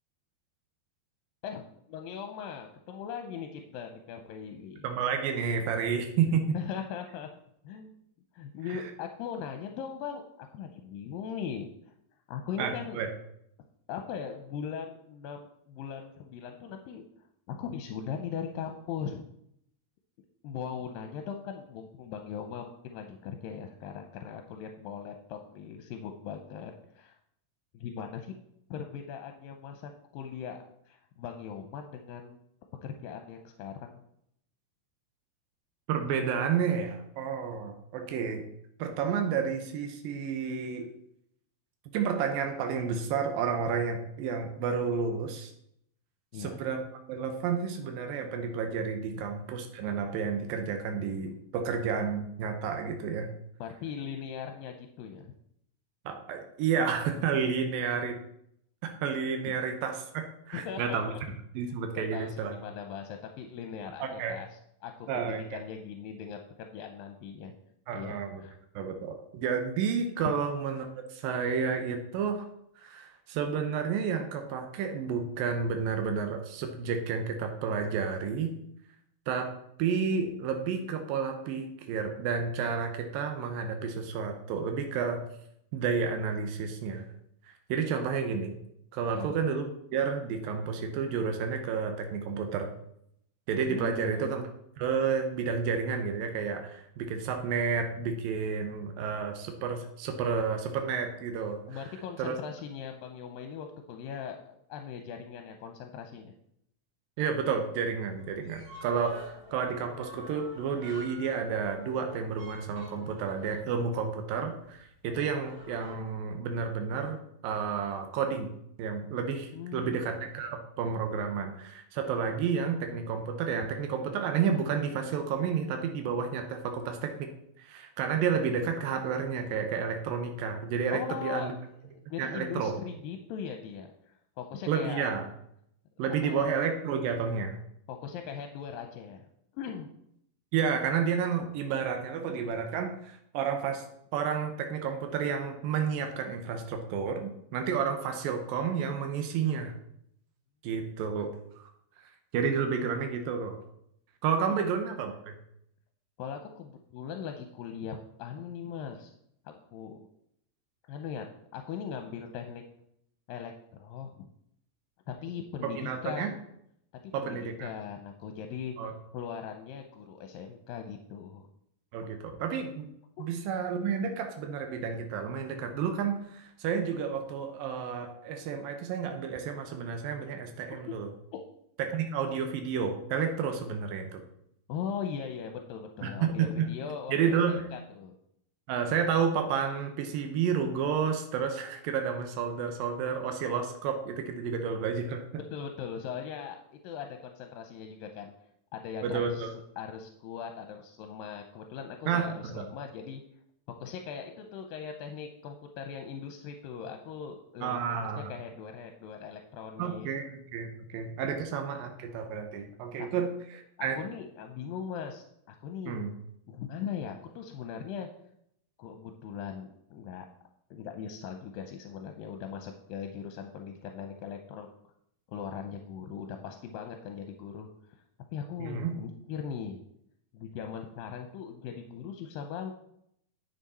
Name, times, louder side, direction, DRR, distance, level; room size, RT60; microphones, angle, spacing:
voice 1, 1.9-4.9 6.5-7.3 7.6-7.9 8.3-11.7 12.3-13.0 13.9-17.0 17.5-19.2 20.4-27.2 27.7-28.4 28.7-30.6 30.9-32.4 32.8-34.0 46.3-46.6 49.2-49.3 53.6-55.3 60.5-61.2 61.9-64.5 64.8-67.5 67.9-68.6 89.1-89.3 93.7-94.3 101.7-106.3 119.5-120.1 130.9-131.5 131.8-133.9 134.4-135.1 136.0-136.5 137.9-139.2 139.5-139.9 154.5-154.6 156.2-159.1 159.5-160.1 160.9-161.3 161.5-162.6 163.3-164.3 165.1-166.4 167.0-168.7 169.1-171.5 173.2-173.3 180.9-181.0 181.3-181.4 184.7-188.1 195.5-196.6 196.8-198.3 198.7-199.5 199.8-203.2 203.8-210.1 213.0-213.3 213.8-216.0 216.5-218.1 218.8-220.3 220.7-224.7 225.3-227.7 228.3-229.8 230.3-232.7, left 7 dB, 80° left, 5 dB, 2.4 m, -39 dB
voice 2, 4.8-6.6 8.7-8.8 12.6-13.1 35.9-38.4 38.8-40.9 41.9-45.5 46.3-53.3 56.1-58.2 58.8-61.1 61.5-62.5 64.0-64.3 65.1-65.6 67.9-68.4 68.7-72.5 72.8-78.5 79.3-79.5 79.8-85.2 85.7-87.1 87.4-88.6 88.9-92.7 93.5-94.4 94.8-101.6 102.2-102.4 107.2-118.5 118.8-127.3 127.6-131.5 132.2-132.7 134.7-135.2 136.0-137.6 140.5-143.9 144.1-149.7 150.6-151.3 151.6-151.7 152.0-153.6 154.2-155.4 165.6-166.4 167.1-167.7 168.8-168.9 171.9-172.9 173.2-181.1 181.8-184.2 186.0-186.7 187.1-187.6 188.7-195.3 199.0-199.5 202.1-202.6 207.6-208.3 209.8-214.0 215.9-216.1 228.6-229.0, right 6 dB, 80° right, 5 dB, 2.6 m, -31 dB
sound 1, 108.0-116.0, left 1 dB, 55° right, 3.8 m, -48 dB
10.0 x 7.2 x 4.2 m, 0.74 s
omnidirectional pair, 4.2 m